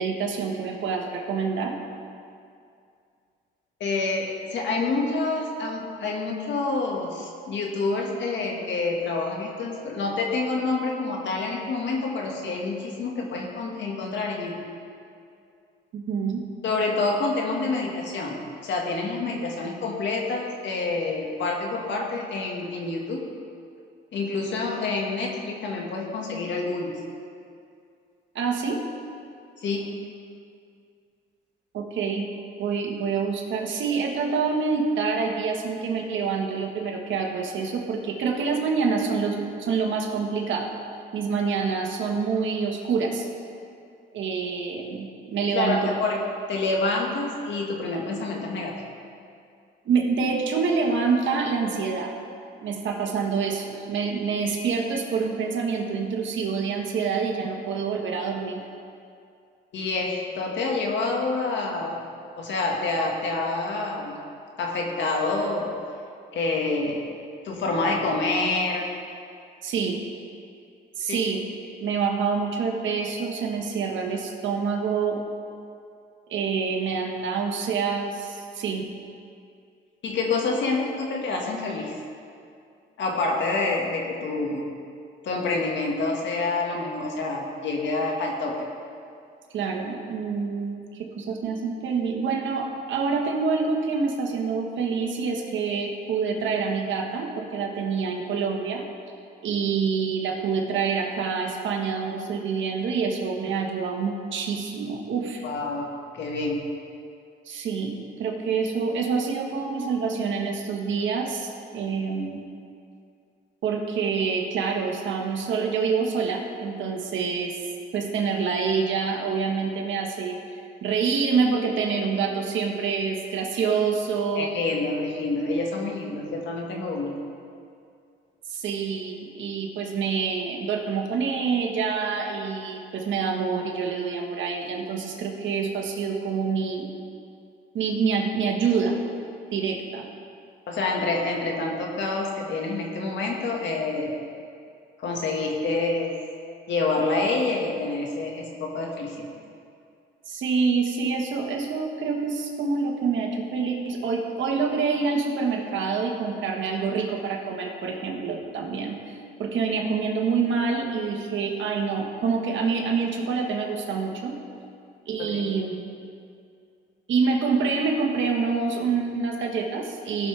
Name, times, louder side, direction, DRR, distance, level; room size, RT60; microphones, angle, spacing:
voice 1, 0.0-1.8 15.9-16.4 28.3-28.8 31.7-32.3 32.6-40.7 41.1-43.3 44.1-45.9 49.8-52.2 52.6-58.6 69.6-70.0 71.0-71.4 71.8-75.2 76.3-78.9 89.5-98.8 99.4-105.4 107.4-112.5 113.6-117.6 117.9-120.4 120.8-124.5 128.5-136.9 137.7-139.0 139.5-140.0 150.3-164.4 165.1-165.7 167.1-170.3, right 5 dB, 70° right, 1 dB, 1.5 m, -26 dB
voice 2, 3.8-14.6 16.6-23.2 24.1-27.0 29.6-30.0 45.5-46.2 46.5-48.7 59.7-62.0 62.4-64.2 64.6-65.7 66.3-67.0 67.4-68.8 71.1-71.2 80.0-81.9 83.0-84.7 85.2-88.6 105.4-106.7 124.4-127.1 140.7-144.2 145.0-146.1 146.7-149.3 165.2-165.4, left 3 dB, 65° left, 0 dB, 1.8 m, -27 dB
17.5 x 6.0 x 3.5 m, 2.4 s
cardioid pair, 90°, 20 cm